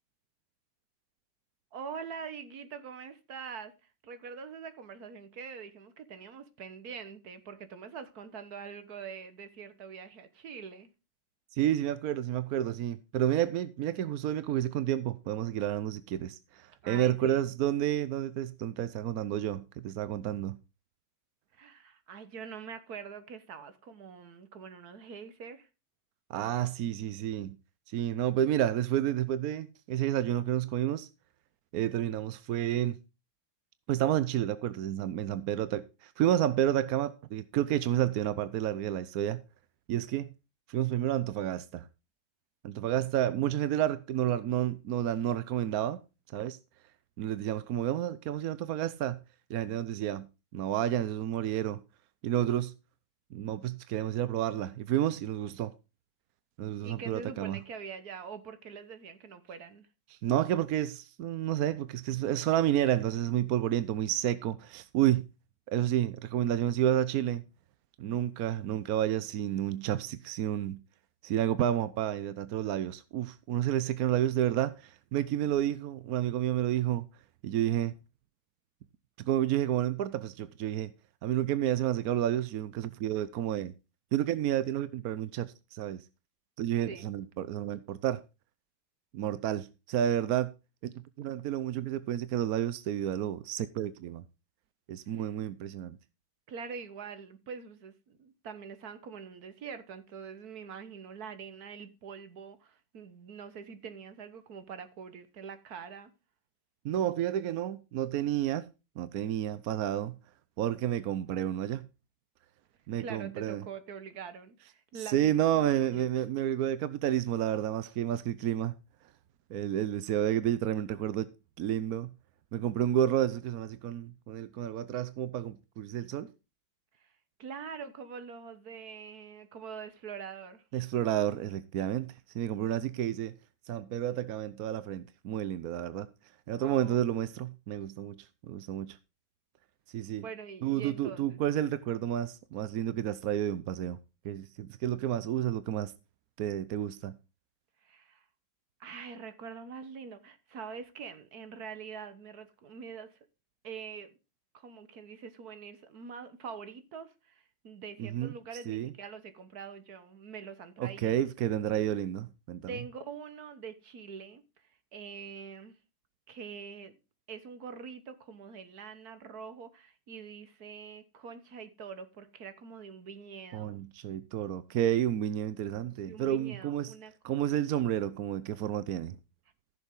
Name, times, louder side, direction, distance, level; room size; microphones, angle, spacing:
voice 1, 1.7-3.7 4.0-10.9 16.8-17.4 21.5-25.7 56.8-59.9 86.9-87.1 95.1-95.3 96.5-106.1 113.0-116.3 127.0-127.1 127.4-130.6 136.6-137.0 140.2-141.4 147.8-148.2 148.8-153.2 153.6-154.1 154.5-161.3 162.7-165.8 166.3-167.0 167.3-173.8 176.0-177.3, right 6 dB, 50° right, 1.6 m, -44 dB
voice 2, 11.5-20.6 26.3-27.6 27.9-31.1 31.7-33.0 33.9-39.4 39.9-40.3 40.7-41.9 42.6-46.0 46.3-46.6 47.2-49.2 49.5-50.3 50.5-51.8 52.2-52.7 53.3-55.7 56.6-57.6 60.2-65.2 65.7-67.4 68.0-70.8 71.2-77.1 77.4-77.9 79.2-80.9 81.2-83.7 84.1-86.0 86.6-88.2 89.1-90.5 90.8-94.2 94.9-96.0 106.8-108.7 109.0-110.2 110.6-111.8 112.9-113.6 115.1-118.7 119.5-121.3 121.6-122.1 122.5-126.3 130.7-133.3 133.7-136.1 136.5-139.0 139.9-140.2 140.6-144.0 144.2-145.9 146.4-147.2 158.0-158.3 158.7-158.9 160.8-162.7 173.5-176.9 177.2-179.2, right 11 dB, 70° right, 0.9 m, -30 dB
15.0 x 6.9 x 3.7 m
omnidirectional pair, 2.3 m